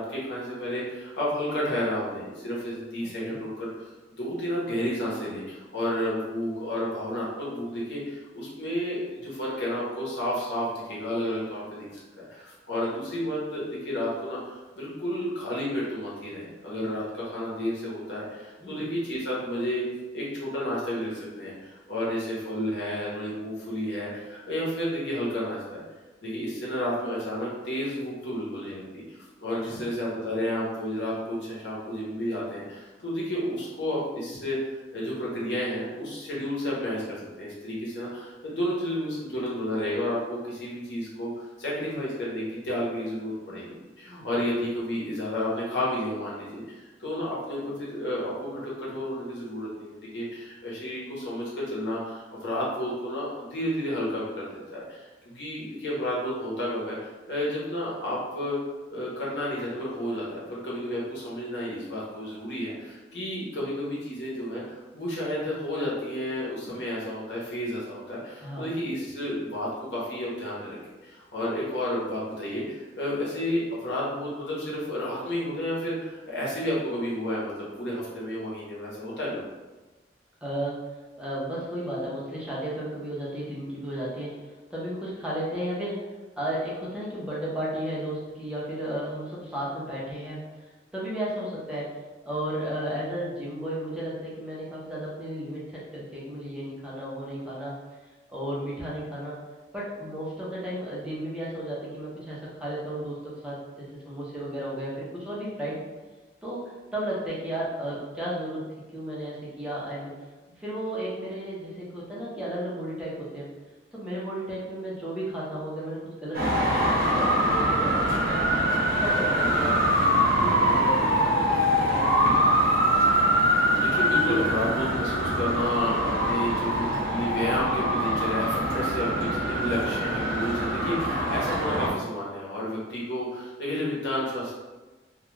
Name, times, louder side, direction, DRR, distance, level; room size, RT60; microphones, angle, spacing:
voice 1, 0.0-3.9 4.2-19.8 20.1-25.8 26.2-58.6 58.9-64.6 64.9-70.8 71.0-79.4 119.4-119.7 123.7-134.5, equal, 90° left, -5 dB, 0.9 m, -31 dB
voice 2, 18.6-18.9 29.7-29.8 44.1-44.3 68.4-68.7 80.4-80.8 81.2-84.3 84.7-86.1 86.4-90.4 90.9-91.9 92.2-97.7 98.3-99.3 99.7-105.8 106.4-110.1 110.6-113.5 113.9-118.4 119.0-119.8 120.4-122.7, right 1 dB, 5° right, -7 dB, 0.7 m, -34 dB
Traffic noise roadway noise, 116.3-131.9, equal, 60° right, 0.8 m, -24 dB
2.3 x 2.3 x 3.1 m, 1.2 s
head